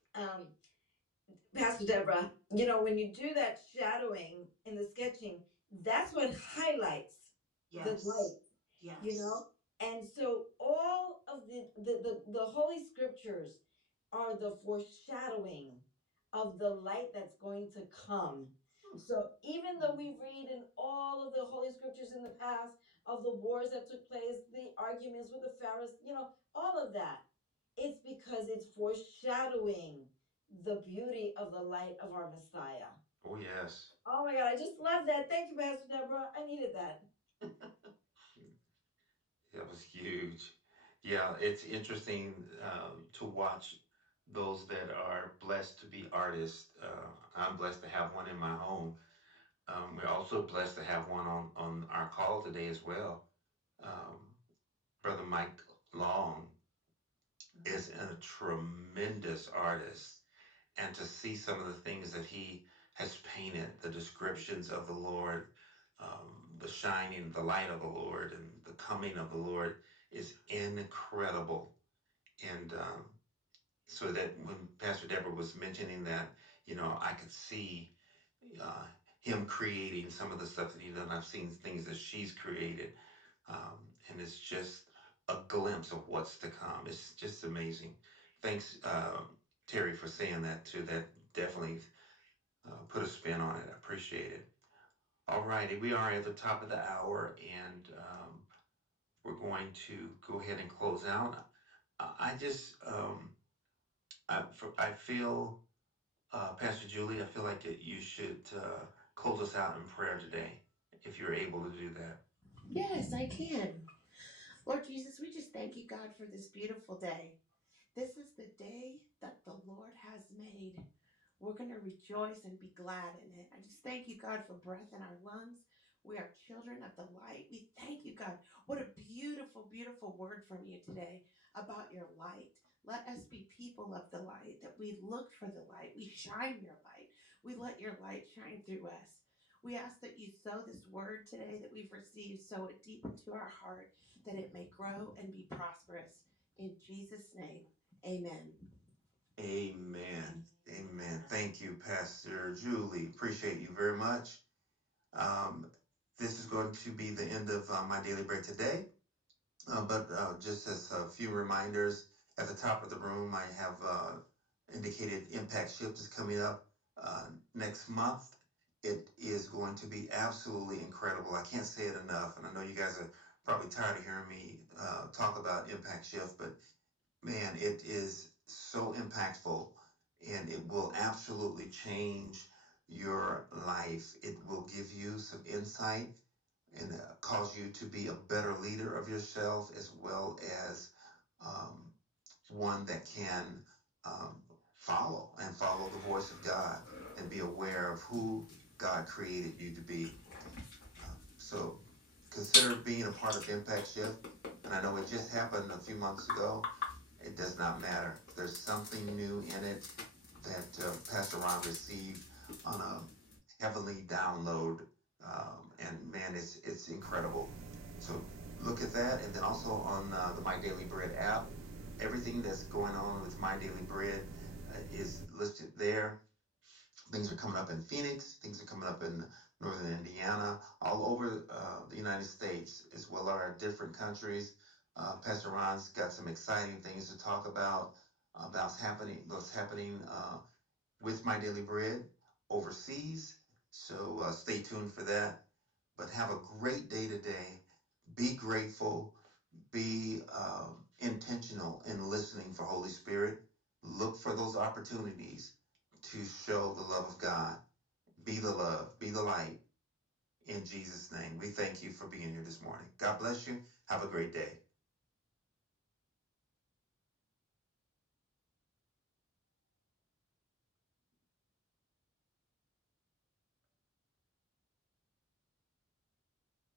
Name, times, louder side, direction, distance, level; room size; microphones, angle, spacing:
voice 1, 0.1-0.5 1.5-5.4 5.7-7.0 7.8-8.3 9.0-9.4 9.8-13.5 14.1-15.8 16.3-18.5 19.0-22.7 23.0-26.2 26.5-27.2 27.8-30.0 30.5-32.9 34.0-36.9, left 2 dB, 65° left, 1.4 m, -38 dB
voice 2, 7.7-8.1 8.8-9.3 18.8-19.0 19.8-20.0 33.2-33.9 37.4-37.7 38.2-38.3 39.5-43.8 44.3-53.2 53.8-54.3 55.0-55.5 55.9-56.5 57.5-71.7 72.4-73.1 73.9-77.9 78.4-78.9 79.2-89.3 89.7-92.1 92.6-94.4 94.7-94.9 95.3-98.4 99.2-103.3 104.3-105.5 106.3-110.6 111.0-112.2 149.4-154.4 155.1-155.7 156.2-158.9 159.7-162.0 162.4-164.2 164.7-166.6 167.0-168.3 168.8-176.7 177.2-179.9 180.2-186.1 186.7-191.9 192.4-193.7 194.0-194.4 194.8-196.8 197.1-198.5 198.8-200.1 200.4-200.5 201.0-201.8 202.3-204.2 204.6-206.9 207.2-209.8 210.4-213.1 213.6-214.8 215.2-217.5 218.0-218.3 218.6-221.4 222.0-226.2 226.6-238.0 238.3-240.4 241.0-242.0 242.5-243.3 243.7-245.4 246.0-247.6 248.2-249.1 249.5-253.4 253.8-255.5 256.0-257.6 258.2-259.5 260.4-263.6 263.9-264.6, right 1 dB, 65° right, 0.8 m, -40 dB
voice 3, 112.4-117.4 117.7-120.8 121.2-132.5 132.8-139.1 139.4-146.2 146.6-147.7 148.0-148.7, equal, 15° left, 0.5 m, -47 dB
sound 1, 195.6-213.4, left 2 dB, 50° left, 1.0 m, -43 dB
sound 2, 217.0-225.3, right 2 dB, 90° right, 0.3 m, -47 dB
2.8 x 2.0 x 2.2 m
head